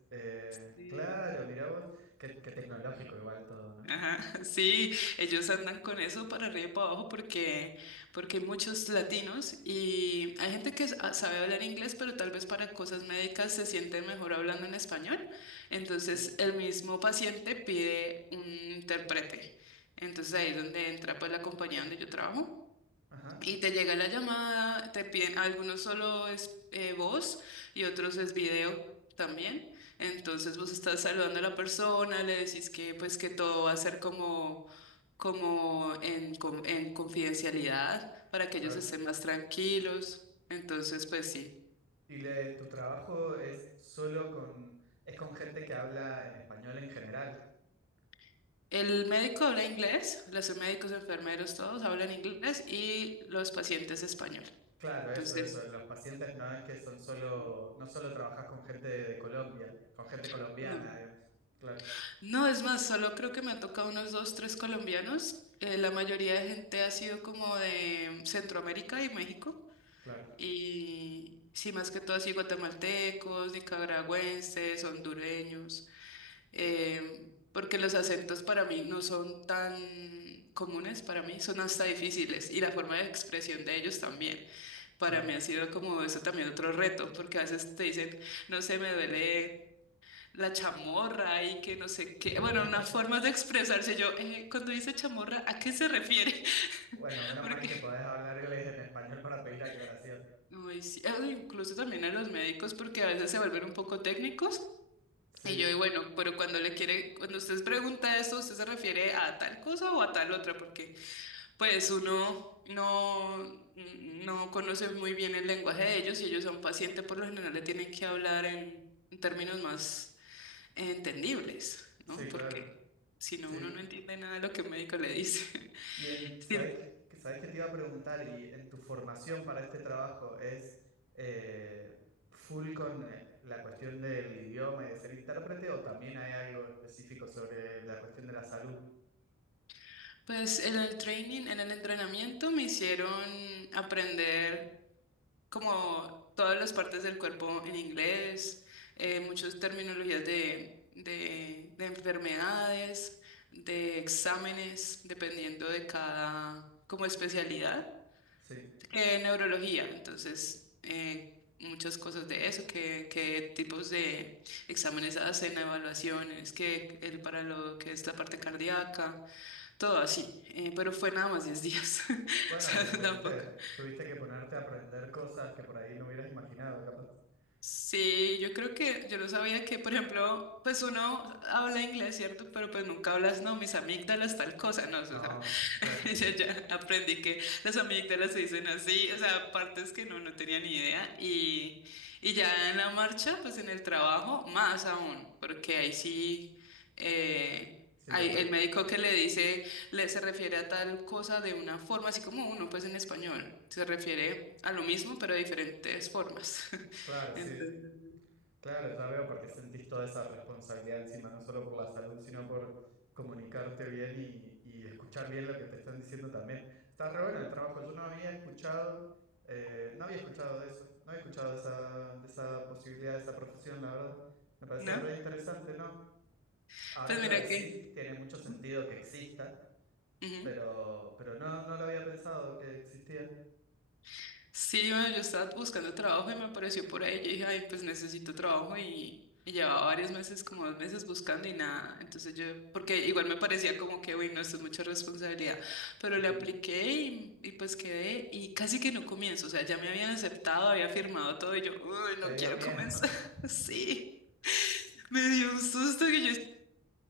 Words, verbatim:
Eh, Sí. claro, mira vos, qué, qué tecnológico igual todo, ¿no? Ajá, sí, ellos andan con eso para arriba y para abajo porque, porque hay muchos latinos y hay gente que sa- sabe hablar inglés, pero tal vez para cosas médicas se siente mejor hablando en español. Entonces el mismo paciente pide un intérprete. Entonces ahí es donde entra pues la compañía donde yo trabajo. Ajá. Y te llega la llamada, te piden, algunos solo es eh, voz y otros es video también. Entonces vos estás saludando a la persona, le decís que pues que todo va a ser como, como en, con- en confidencialidad para que ellos Claro. estén más tranquilos. Entonces, pues sí. ¿Y le- tu trabajo es solo con, es con gente que habla en español en general? El médico habla inglés, los médicos, enfermeros, todos hablan inglés y los pacientes español. Claro, eso, eso. Entonces, Los pacientes no es que son solo, no solo trabajas con gente de Colombia, con gente colombiana, no. digamos. Claro. No, es más, solo creo que me han tocado unos dos, tres colombianos. Eh, la mayoría de gente ha sido como de Centroamérica y México. Claro. Y sí, más que todo así guatemaltecos, nicaragüenses, hondureños. Eh, porque los acentos para mí no son tan comunes, para mí son hasta difíciles. Y la forma de expresión de ellos también. Para mí ha Claro. sido como eso también otro reto, porque a veces te dicen, no sé, me duele la chamorra y que no sé qué. Bueno, unas formas de expresarse. Yo, eh, cuando dice chamorra, ¿a qué se refiere? Bueno, menos mal que podés Porque, hablar inglés en español para pedir aclaración. ay, sí, ah, incluso también a los médicos, porque a veces se vuelven un poco técnicos. Y yo, y Sí, bueno, pero cuando le quiere, cuando usted pregunta eso, ¿usted se refiere a tal cosa o a tal otra? Porque pues uno no, no conoce muy bien el lenguaje de ellos y ellos a un paciente por lo general le tienen que hablar en términos más entendibles, ¿no? sí, claro. Porque si no, uno no Sí. entiende nada de lo que un médico le dice. Y en, ¿sabés Sí. que, que- sabés que te iba a preguntar, y en tu formación para este trabajo es eh, full con eh, la cuestión del idioma y de ser intérprete, o también hay algo específico sobre la cuestión de la salud? Pues en el training, en el entrenamiento me hicieron aprender como todas las partes del cuerpo en inglés, eh, muchas terminologías de, de, de enfermedades, de exámenes, dependiendo de cada como especialidad. Sí, Eh, neurología, entonces eh, muchas cosas de eso, qué, qué tipos de exámenes hacen, evaluaciones, qué el para lo que es la parte cardíaca, todo así, eh, pero fue nada más diez días, o bueno, sea, pero tampoco. tuviste, tuviste que ponerte a aprender cosas que por ahí no hubieras imaginado, capaz. Sí, yo creo que yo no sabía que, por ejemplo, pues uno habla inglés, ¿cierto? Pero pues nunca hablas, no, mis amígdalas, tal cosa, no, o sea, No, claro. yo ya aprendí que las amígdalas se dicen así, o sea, partes que no, no tenía ni idea. Y, y ya en la marcha, pues en el trabajo, más aún, porque ahí sí, eh, Sí, hay el aparte. médico que le dice, le, se refiere a tal cosa de una forma, así como uno, pues en español, se refiere a lo mismo, pero de diferentes formas. Claro, sí. Entonces, Claro, ya veo por qué sentís toda esa responsabilidad encima, no solo por la salud, sino por comunicarte bien y, y escuchar bien lo que te están diciendo también. Está re bueno el trabajo, yo no había escuchado, eh, no había escuchado de eso, no había escuchado de esa, de esa posibilidad, de esa profesión, la verdad. Me parece re ¿no? interesante, ¿no? Pues Ahora que lo mira decís, que, tiene mucho sentido que exista, ujú. pero, pero no, no lo había pensado que existía. Sí, bueno, yo estaba buscando trabajo y me apareció por ahí. Yo dije, ay, pues necesito trabajo y, y llevaba varios meses, como dos meses buscando y nada. Entonces yo, porque igual me parecía como que, uy, no, esto es mucha responsabilidad. Pero le Ujú. apliqué y, y pues quedé y casi que no comienzo. O sea, ya me habían aceptado, había firmado todo y yo, uy, no Te dio quiero comenzar. miedo. Sí, me dio un susto que yo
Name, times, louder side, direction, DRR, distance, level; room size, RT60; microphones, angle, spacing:
voice 1, 0.1-3.9 16.1-16.2 23.1-23.4 38.6-38.8 42.1-44.7 45.1-47.4 54.8-61.1 61.6-61.8 70.0-70.3 85.1-85.2 92.2-92.5 97.0-100.3 105.3-105.6 122.1-122.7 123.5-123.7 126.0-126.7 127.1-130.7 131.1-131.9 132.3-138.8 158.4-158.7 172.5-173.4 173.7-177.1 185.1-185.5 185.8-186.0 198.0-198.5 207.0-207.6 208.6-212.7 213.2-219.0 219.4-224.1 224.6-226.0 226.9-229.5 230.4-233.3 246.3-246.4 252.2-253.1, right 2 dB, 60° right, 3 dB, 6.3 m, -41 dB
voice 2, 0.8-1.2 3.8-22.4 23.4-26.5 26.7-28.8 29.2-38.0 38.3-40.2 40.5-41.5 48.2-48.3 48.7-54.5 55.2-55.4 60.2-60.3 60.6-60.8 61.8-65.3 65.6-69.5 70.4-89.5 90.0-97.8 99.7-99.9 100.5-104.6 105.4-112.4 112.7-118.8 119.2-122.3 122.5-122.6 123.2-126.6 139.7-144.7 145.5-146.1 146.4-150.7 150.9-156.6 156.9-157.8 158.9-160.6 160.8-161.2 161.6-173.3 173.6-173.8 177.6-197.7 198.1-208.2 224.8-225.0 226.7-227.6 228.5-228.6 230.2-230.5 234.0-239.1 239.5-254.0 254.4-256.4, left 4 dB, 75° left, 6 dB, 4.2 m, -34 dB
29.5 x 25.0 x 7.9 m, 0.78 s
head